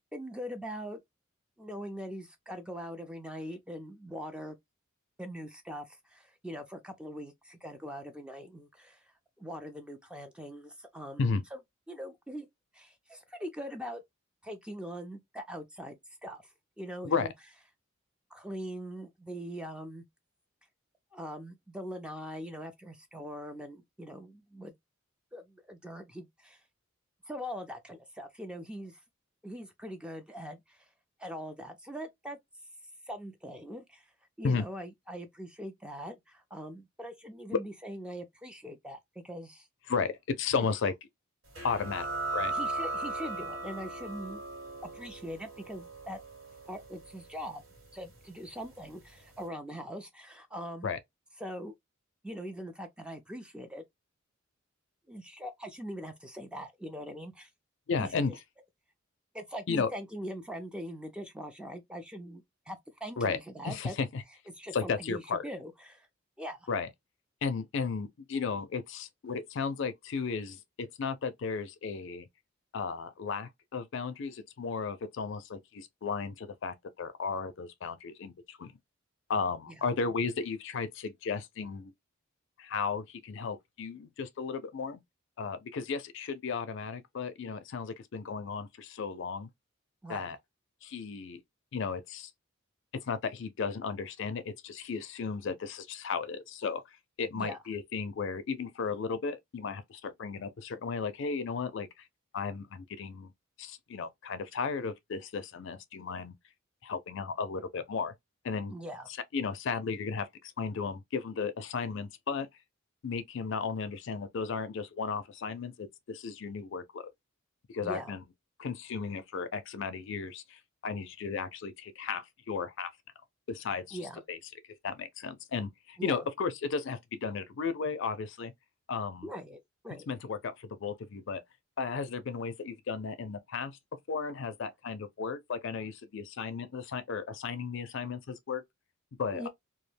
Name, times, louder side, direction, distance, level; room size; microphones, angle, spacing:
voice 1, 0.1-1.0 1.6-4.6 5.2-11.2 11.5-11.6 11.9-12.5 12.7-14.0 14.4-16.4 16.8-17.3 18.3-20.0 21.1-24.7 25.3-26.6 27.3-29.0 29.4-30.9 31.2-32.4 33.1-34.1 34.4-39.7 42.5-44.4 44.8-46.2 46.7-47.6 47.9-50.9 51.4-51.7 52.2-53.8 55.1-57.5 58.0-58.2 59.3-64.0 64.5-66.1 66.4-66.7 79.7-79.9 90.0-90.4 97.3-97.6 108.7-109.1 117.8-118.2 123.9-124.2 126.0-126.3 129.2-130.1 139.3-139.5, equal, 5° right, 0.4 m, -42 dB
voice 2, 39.9-40.9 41.6-42.1 42.3-42.5 50.8-51.0 57.9-58.3 59.7-59.9 63.2-63.4 63.6-64.2 64.7-65.4 66.7-66.9 67.4-72.3 72.7-78.7 79.3-81.9 82.6-85.0 85.4-89.5 90.1-90.4 90.8-91.4 91.7-92.3 93.0-96.8 97.2-101.9 102.3-103.3 103.6-106.3 106.8-108.1 108.4-108.7 109.3-110.3 110.6-112.5 113.0-117.0 117.7-118.2 118.6-122.9 123.5-124.0 124.3-124.4 124.8-128.5 128.9-129.3 130.1-131.4 131.8-133.7 134.1-138.6 139.2-139.5, left 5 dB, 60° left, 0.4 m, -34 dB
sound 1, 41.5-48.8, right 3 dB, 80° right, 1.5 m, -38 dB
2.3 x 2.1 x 3.1 m
head